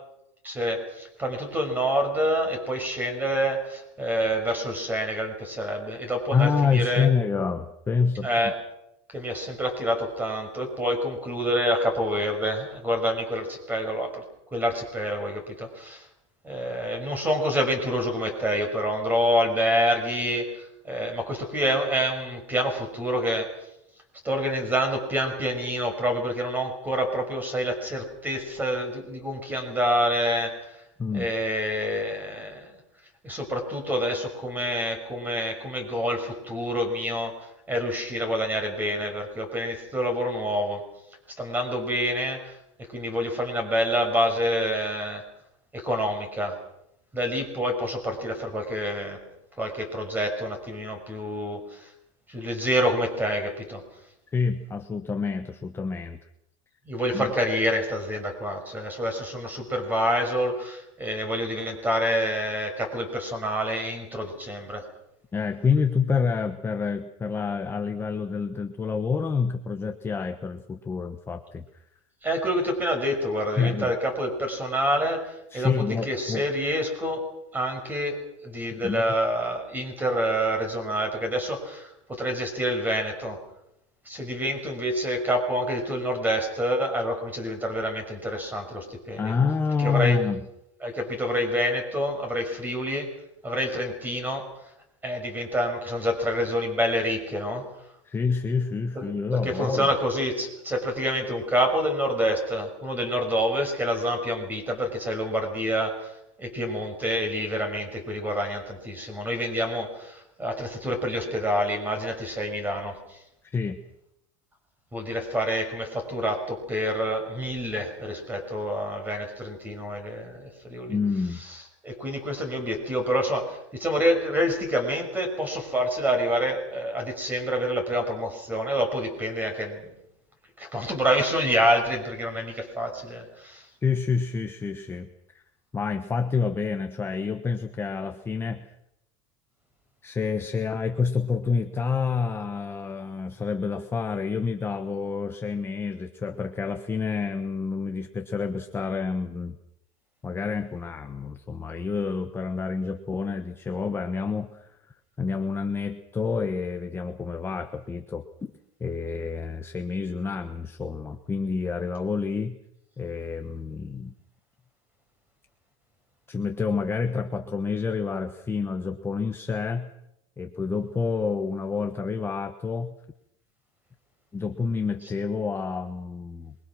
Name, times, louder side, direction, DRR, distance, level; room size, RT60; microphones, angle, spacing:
voice 1, 0.4-7.1 8.2-8.6 9.1-14.2 14.5-16.1 16.4-23.5 24.2-30.8 31.1-32.8 33.2-40.8 41.4-42.5 42.8-45.2 45.7-46.6 47.1-49.2 49.6-51.9 52.3-53.8 56.9-64.9 72.2-83.4 84.0-89.4 89.8-90.2 90.8-93.1 93.4-94.5 95.0-97.7 98.9-99.1 99.3-106.1 106.4-113.2 114.9-121.0 121.5-121.6 121.8-129.9 130.6-133.7, equal, 10° right, 6 dB, 6.2 m, -27 dB
voice 2, 6.3-8.3 31.0-31.3 54.3-56.2 57.1-57.3 65.3-71.6 73.6-73.9 75.5-76.5 78.8-79.0 89.2-90.4 98.0-99.9 113.4-113.8 120.9-121.4 133.8-135.4 135.7-138.7 140.0-149.6 150.2-154.7 155.2-158.5 158.8-162.6 163.0-164.1 166.3-169.9 170.4-172.9 174.3-176.5, left 5 dB, 15° left, 6 dB, 1.2 m, -28 dB
27.0 x 23.0 x 6.2 m, 0.81 s
supercardioid pair, 140°, 16 cm